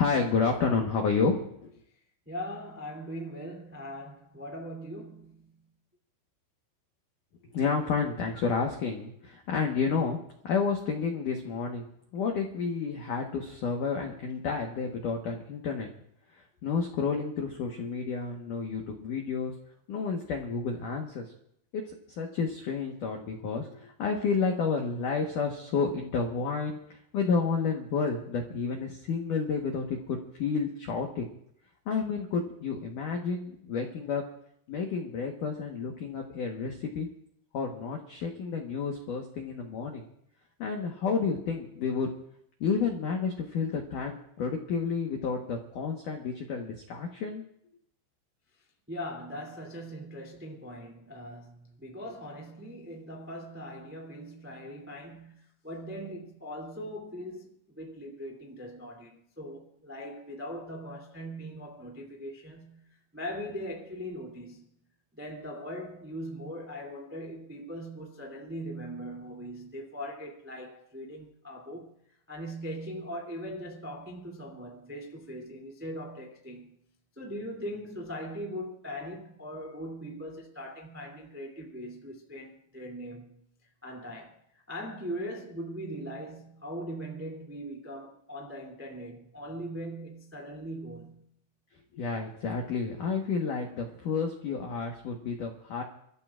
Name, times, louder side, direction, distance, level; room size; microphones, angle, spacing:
voice 1, 0.0-1.7 7.5-15.9 16.3-19.5 19.9-21.3 21.7-21.8 22.1-31.3 31.9-34.2 34.7-37.1 37.5-40.0 40.6-42.1 42.6-47.5 91.9-95.8, left 5 dB, 80° left, 1.8 m, -30 dB
voice 2, 2.2-5.7 48.9-64.7 65.1-71.9 72.3-76.8 77.1-83.4 83.8-91.3, equal, 15° right, 0.5 m, -40 dB
29.0 x 14.5 x 2.5 m
omnidirectional pair, 6.0 m